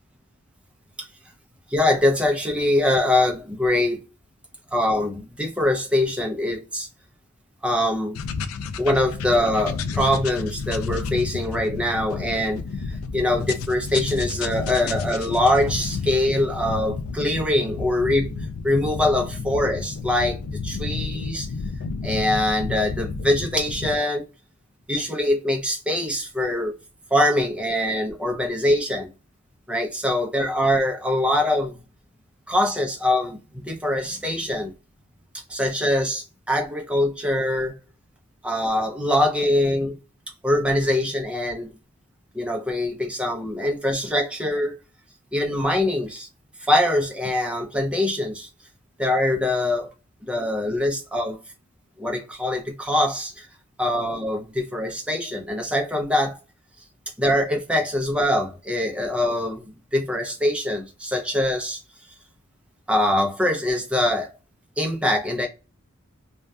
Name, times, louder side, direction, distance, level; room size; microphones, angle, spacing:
voice 1, 1.7-4.0 4.7-6.9 7.6-8.2 8.8-18.3 18.6-20.4 20.6-21.5 22.0-24.2 24.9-26.7 27.1-29.1 29.7-31.8 32.5-34.7 35.5-37.8 38.4-40.0 40.4-41.7 42.3-44.8 45.3-46.3 46.6-48.5 49.0-49.9 50.2-51.4 52.0-53.5 53.8-56.4 57.2-61.8 62.9-64.3 64.8-65.5, left 1 dB, 5° right, 0.5 m, -23 dB
sound 1, 8.1-24.0, left 4 dB, 75° left, 0.3 m, -31 dB
2.6 x 2.2 x 2.3 m
head